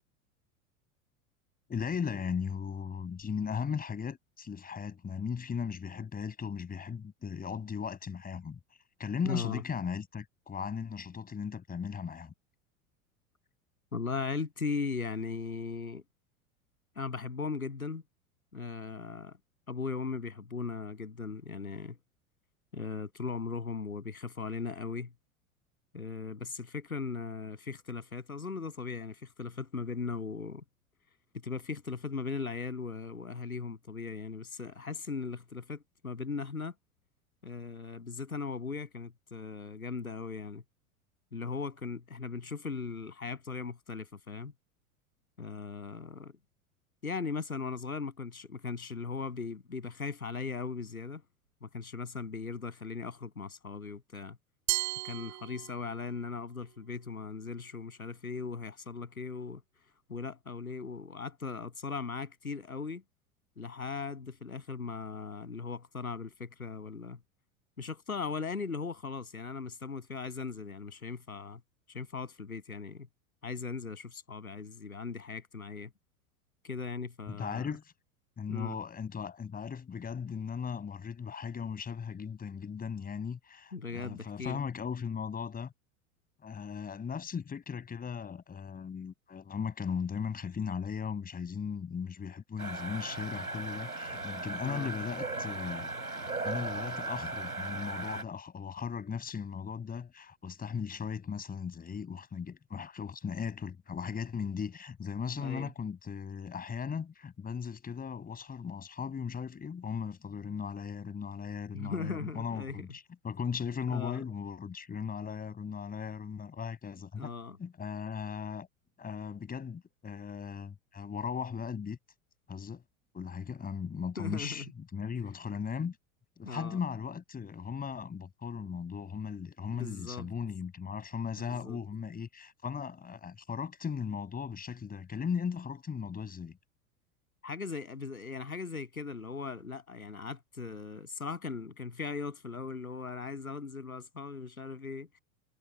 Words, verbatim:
العيلة يعني، ودي من أهم الحاجات اللي في حياتنا. مين فينا مش بيحب عيلته ومش بيحب يقضي وقت معاهم؟ كلمنا يا اه صديقي عن عيلتك وعن النشاطات اللي أنت بتعملها معاهم. والله عيلتي يعني انا بحبهم جدا. آه، ابويا وامي بيحبونا جدا يعني. آه، طول عمرهم وبيخافوا علينا قوي. آه، بس الفكرة ان آه، في اختلافات، اظن ده طبيعي يعني، في اختلافات ما بيننا وبتبقى في اختلافات ما بين العيال و- واهاليهم طبيعي يعني. بس حاسس ان الاختلافات ما بيننا احنا، آه، بالذات انا وابويا، كانت آه، جامدة قوي يعني. اللي هو كان احنا بنشوف الحياة بطريقة مختلفة، فاهم؟ آه، يعني مثلا وانا صغير ما كنتش ما كانش اللي هو بي بيبقى خايف عليا قوي بزياده. ما كانش مثلا بيرضى يخليني اخرج مع اصحابي وبتاع. كان حريص قوي عليا ان انا افضل في البيت وما انزلش ومش عارف ايه وهيحصل لك ايه و... ولا او ليه. وقعدت اتصارع معاه كتير قوي لحد في الاخر ما اللي هو اقتنع بالفكره، ولا مش اقتنع، ولا اني اللي هو خلاص يعني انا مستموت فيها، عايز انزل يعني. مش هينفع مش هينفع اقعد في البيت يعني. عايز انزل اشوف صحابي، عايز يبقى عندي حياه اجتماعيه كده يعني. ف أنت عارف مم. إنه أنت أنت عارف بجد إن أنا مريت بحاجة مشابهة جدا جدا يعني. آه، بجد احكيلي. ففاهمك أوي في الموضوع ده. آه، نفس الفكرة كده. آه، إن هما كانوا دايما خايفين عليا ومش عايزين، مش بيحبوا ينزلوني الشارع وكل ده. يمكن أنا اللي اه. بدأت انا اللي بدات اخرج من الموضوع ده، أخ- او اخرج نفسي من الموضوع ده، واستحمل شويه مثلا زعيق وخناج- وخ- وخناقات وال- وحاجات من دي. زي مثلا ان انا ايوه. كنت آه، احيانا بنزل كده واسهر مع اصحابي ومش عارف ايه، وهم يفضلوا يرنوا عليا يرنوا عليا يرنوا عليا وانا ما ايوه. بردش، بكون شايف الموبايل اه. وما بردش، يرنوا عليا يرنوا عليا يرنوا، وهكذا. اه. آه آه بجد. آه آه، واروح بقى البيت، هزق كل حاجة، أنا ما اطنش دماغي وادخل انام. لحد اه. مع الوقت هم بطلوا الموضوع، هم اللي هم اللي سابوني، بالظبط. يمكن ما اعرفش هم زهقوا هم بالظبط. ايه. فانا خرجت من الموضوع بالشكل ده. كلمني انت، خرجت من الموضوع ازاي؟ حاجه زي بز- يعني حاجه زي كده اللي هو لا يعني قعدت الصراحه كان كان في عياط في الاول اللي هو انا عايز انزل مع اصحابي مش عارف ايه.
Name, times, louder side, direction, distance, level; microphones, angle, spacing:
voice 1, 1.7-8.6 9.0-12.3 77.3-77.9 78.4-85.7 86.4-95.9 96.2-117.3 117.6-118.7 119.0-122.0 122.5-122.8 123.1-126.0 126.4-136.6, left 6 dB, 20° left, 6.5 m, -37 dB
voice 2, 9.2-9.6 13.9-16.0 17.0-18.0 18.5-19.4 19.7-22.0 22.7-25.1 25.9-30.6 31.4-36.7 37.4-40.6 41.3-44.5 45.4-46.3 47.0-51.2 51.6-54.4 55.0-59.6 60.1-63.0 63.6-67.2 67.8-71.6 71.9-73.1 73.4-75.9 76.6-77.7 78.5-78.8 83.7-84.6 94.6-94.9 105.4-105.7 111.7-112.8 113.9-114.2 117.2-117.6 124.2-124.7 126.4-126.8 129.7-130.3 131.5-131.8 137.4-145.2, left 4 dB, 80° left, 7.8 m, -38 dB
Glass, 54.7-56.1, right 32 dB, 40° right, 1.4 m, -35 dB
sound 1, 92.6-98.2, right 3 dB, 85° right, 4.2 m, -37 dB
figure-of-eight pair, 85°, 42 cm